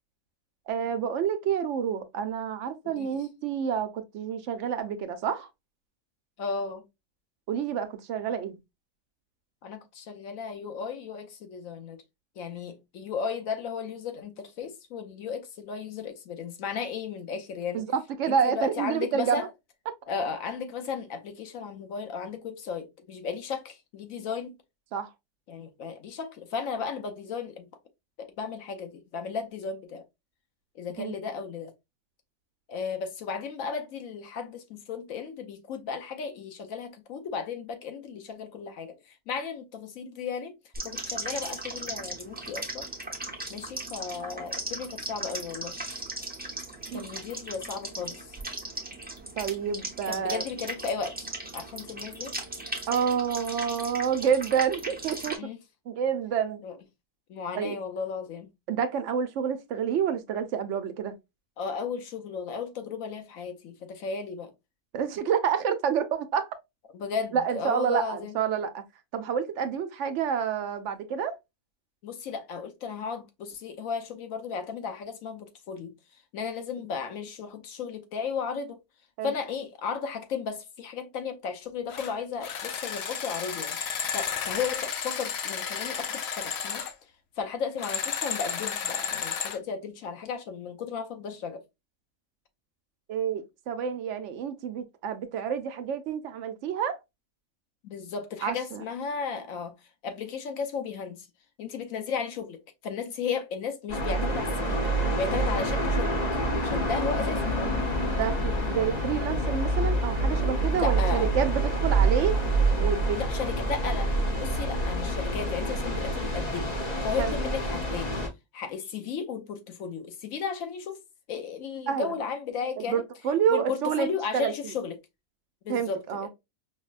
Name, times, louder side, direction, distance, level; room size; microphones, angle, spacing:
voice 1, 0.7-5.5 7.5-8.6 17.7-19.5 19.9-20.0 24.9-25.1 31.0-31.2 46.9-47.1 49.4-50.4 52.9-55.4 55.9-56.6 57.5-57.8 58.7-61.1 64.9-66.6 67.3-68.8 69.1-71.4 79.2-79.3 93.1-97.0 98.4-98.8 108.1-112.4 112.8-113.2 117.2-117.3 121.9-122.1 122.8-124.1 124.3-124.5 125.7-126.3, right 7 dB, 70° right, 0.8 m, -28 dB
voice 2, 2.8-3.2 6.4-6.8 9.6-12.0 12.4-17.8 18.2-19.5 20.1-24.6 25.5-27.7 28.2-30.0 30.7-31.7 32.7-40.5 40.8-42.9 43.5-45.8 46.9-48.4 50.1-52.3 55.4-55.6 56.6-56.8 57.3-58.5 61.6-64.5 66.9-68.4 72.0-75.9 76.3-78.8 79.2-86.8 87.4-91.6 97.8-99.7 100.0-101.3 101.6-104.8 105.1-106.2 106.6-107.8 110.8-111.3 113.1-116.7 117.0-118.2 118.5-121.0 121.3-123.0 123.5-125.0 125.6-126.3, left 5 dB, 90° left, 1.1 m, -35 dB
simmering sauce, 40.7-55.4, right 2 dB, 10° right, 0.6 m, -38 dB
sound 1, 81.9-82.1 82.4-86.9 87.8-89.6, left 7 dB, 60° left, 0.8 m, -32 dB
sound 2, 103.9-118.3, right 2 dB, 35° left, 0.9 m, -27 dB
5.3 x 2.1 x 2.3 m
omnidirectional pair, 1.4 m